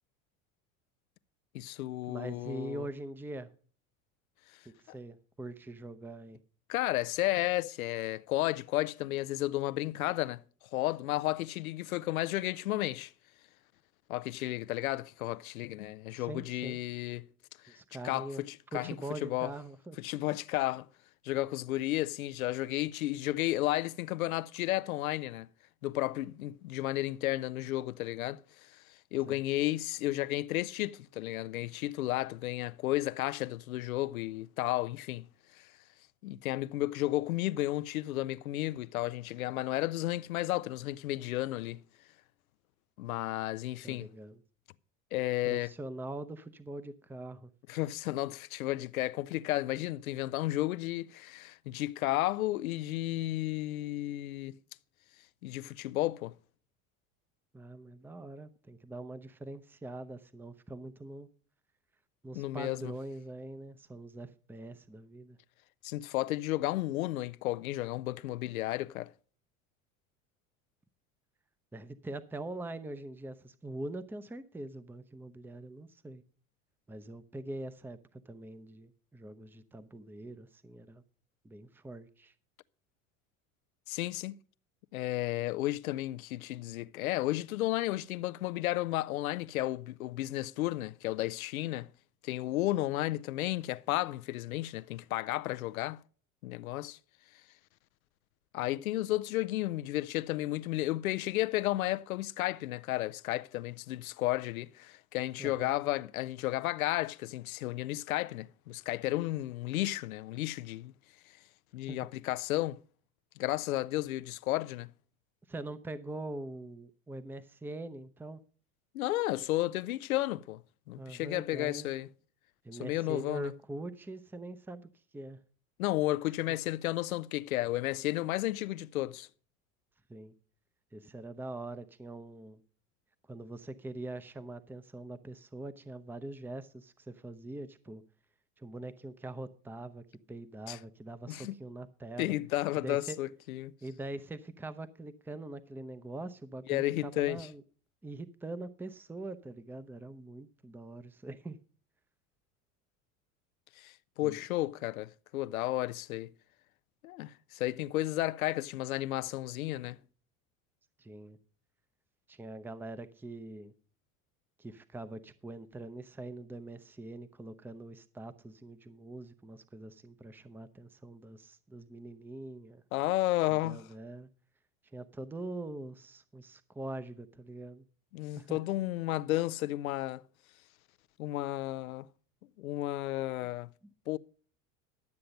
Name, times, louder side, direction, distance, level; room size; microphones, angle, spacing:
voice 1, 1.5-2.9 6.7-10.4 10.7-13.1 14.1-17.3 17.6-17.8 18.0-19.0 19.2-19.5 20.0-20.9 21.2-25.5 25.8-28.4 29.1-35.3 35.6-35.7 36.2-41.8 43.0-44.1 45.1-45.7 47.7-54.6 55.4-56.3 62.3-62.9 65.8-69.1 83.9-84.4 84.9-91.9 92.2-96.0 96.4-97.0 98.5-110.9 111.7-112.8 113.4-114.9 118.9-120.6 120.9-122.1 122.8-123.5 125.8-129.3 140.7-140.8 141.3-141.6 142.2-143.7 146.7-147.5 153.8-156.3 157.0-160.0 172.9-173.8 178.1-180.2 181.2-182.1 182.6-183.7 184.1-184.2, left 16 dB, 85° left, 0.6 m, -33 dB
voice 2, 2.1-3.5 4.7-6.4 16.1-16.8 17.7-18.4 18.7-20.0 29.3-29.4 43.8-44.4 45.5-47.5 57.5-61.3 62.2-65.4 71.7-76.2 76.9-81.0 81.4-82.3 105.4-105.8 111.9-112.1 115.5-118.4 121.0-121.9 122.6-125.4 126.2-126.6 130.1-130.3 130.9-132.6 133.3-138.0 138.6-142.4 142.8-143.2 143.8-147.6 148.0-151.6 154.2-154.4 161.0-161.4 162.3-163.7 164.6-172.8 173.5-174.3 174.9-177.8 178.4-178.6, right 2 dB, 5° right, 0.7 m, -43 dB
12.0 x 7.7 x 5.2 m
hypercardioid pair, 80°, 41 cm